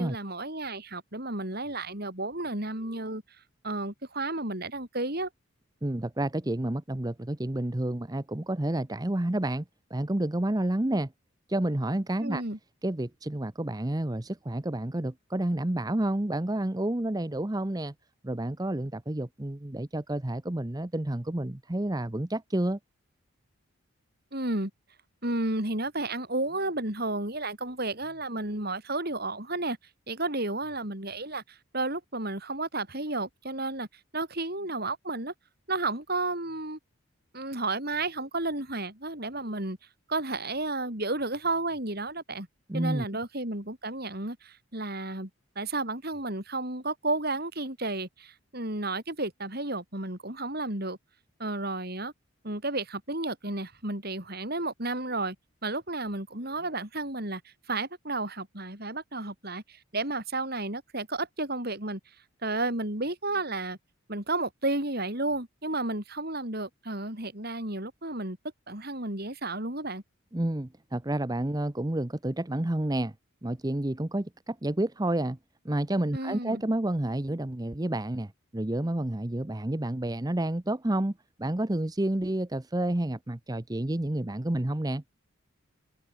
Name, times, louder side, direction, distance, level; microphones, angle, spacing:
voice 1, 0.0-3.2 3.6-5.3 12.2-12.6 24.3-24.7 25.2-29.8 30.1-33.9 34.1-35.3 35.7-36.8 37.3-39.8 40.1-42.5 42.7-45.3 45.5-51.0 51.4-52.1 52.4-55.3 55.6-57.4 57.7-62.0 62.4-63.8 64.1-68.4 68.7-70.0 76.1-76.6, right 2 dB, 45° right, 5.1 m, -32 dB
voice 2, 5.8-9.6 9.9-11.1 11.5-12.4 12.8-17.9 18.2-22.8 42.7-43.1 70.3-73.1 73.4-75.4 75.6-81.1 81.4-85.0, right 1 dB, 15° right, 0.7 m, -30 dB
head